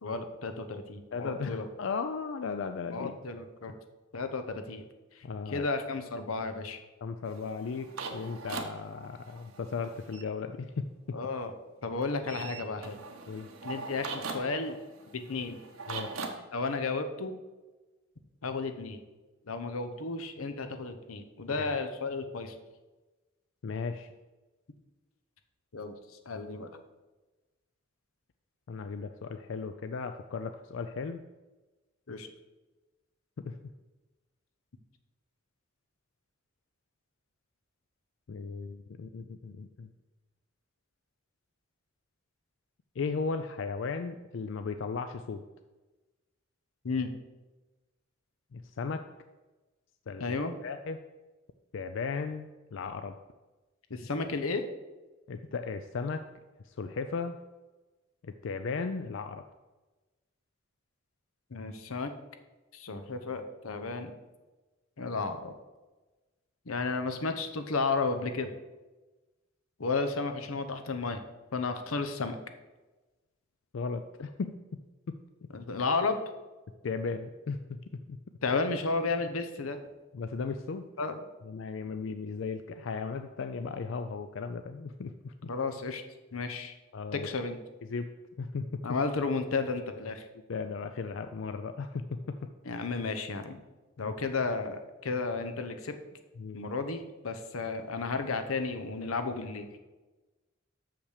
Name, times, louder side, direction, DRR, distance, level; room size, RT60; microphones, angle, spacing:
voice 1, 0.0-1.7 2.9-3.7 4.1-4.8 5.5-6.8 11.1-11.5 11.8-13.0 13.6-14.8 15.1-15.6 16.5-17.3 18.4-19.0 19.5-22.6 25.7-25.9 26.3-26.7 32.1-32.3 46.8-47.1 50.2-50.5 53.9-54.6 61.5-62.1 62.7-64.1 65.0-65.5 66.7-68.5 69.8-71.2 71.5-72.4 75.5-76.2 78.4-79.8 81.0-81.1 85.5-86.0 86.3-86.7 87.1-87.6 88.8-90.2 92.6-93.6 94.0-96.0 96.5-99.7, left 4 dB, 90° left, 8 dB, 0.8 m, -33 dB
voice 2, 1.1-3.1 5.2-5.7 7.0-11.2 13.3-13.5 15.9-16.1 21.6-21.7 23.6-24.1 28.7-31.2 33.4-33.5 38.3-39.9 43.0-45.4 48.5-49.0 50.1-50.4 50.6-51.0 51.7-53.1 55.3-56.2 56.8-57.4 58.2-59.4 73.7-74.6 76.8-78.2 80.1-80.8 81.4-85.3 86.9-87.3 87.9-88.1 88.4-88.8 90.5-92.4 94.0-94.1 96.4-96.7, left 4 dB, 60° left, 8 dB, 0.4 m, -36 dB
coin counter, 7.3-10.2 12.3-16.3, right 4 dB, 90° right, 1.1 m, -41 dB
6.7 x 5.9 x 6.5 m, 1.2 s
head